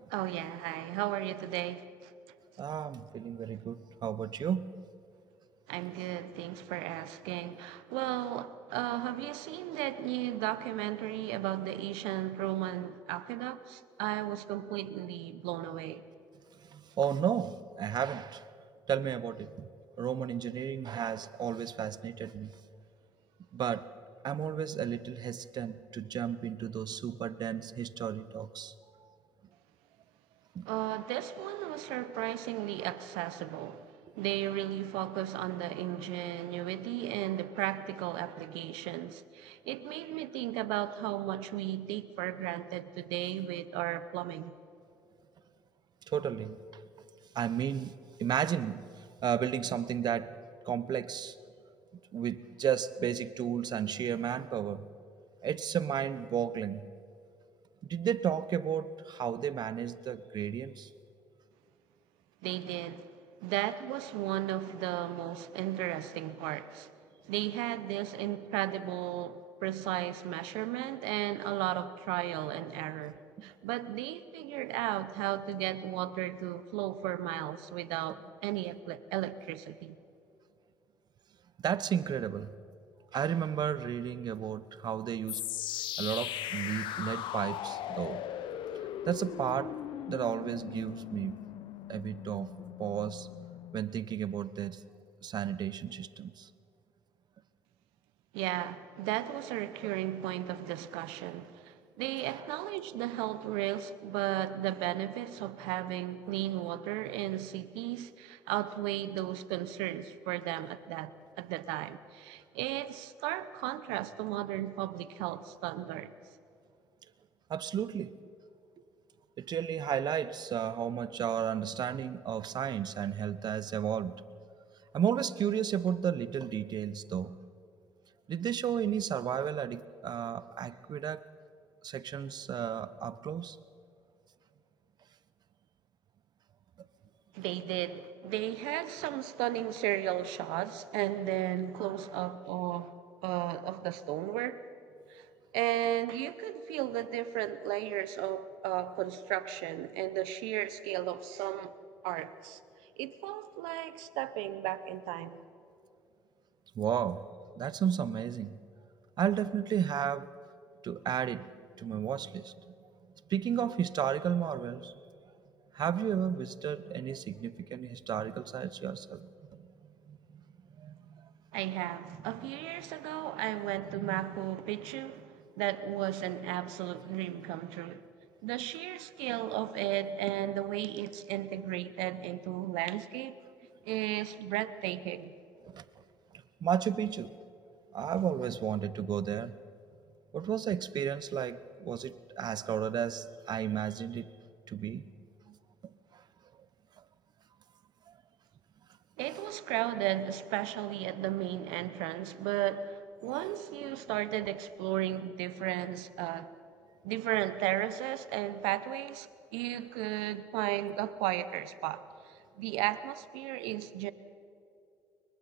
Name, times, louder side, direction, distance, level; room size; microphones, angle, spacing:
voice 1, 0.1-2.1 5.7-16.0 30.7-44.5 62.4-63.1 63.4-66.9 67.3-79.9 98.3-111.1 111.4-116.1 137.3-143.0 143.2-144.6 145.1-145.2 145.5-151.7 152.0-152.6 153.0-155.4 171.5-178.0 178.4-183.4 183.9-185.3 199.2-206.5 207.0-209.3 209.5-212.0 212.6-214.1, right 14 dB, 85° right, 0.9 m, -35 dB
voice 2, 2.6-4.7 16.7-18.5 18.9-19.7 20.0-22.5 23.5-23.9 24.2-28.7 30.5-30.7 46.1-46.6 47.3-47.9 48.2-48.9 49.2-50.3 50.7-51.4 52.1-54.8 55.4-56.9 57.9-60.9 73.4-73.5 81.6-82.5 83.1-85.4 86.0-88.2 89.1-89.7 90.1-91.4 91.9-92.5 92.8-93.3 93.7-94.8 95.2-96.5 102.3-102.4 117.5-118.2 119.4-124.1 124.9-127.3 128.3-131.2 131.8-133.6 156.8-157.2 157.6-158.5 159.2-160.3 160.8-162.7 163.3-164.9 165.7-169.3 169.6-169.7 170.1-170.2 170.8-171.3 172.1-172.2 174.0-174.2 185.7-185.8 186.6-187.4 187.9-189.5 190.3-194.3 194.7-195.0 195.5-195.6 196.1-196.2, right 9 dB, 55° right, 1.0 m, -33 dB
sound 1, 85.3-93.8, left 12 dB, 70° left, 0.9 m, -39 dB
30.0 x 23.0 x 4.3 m
supercardioid pair, 65°, 8 cm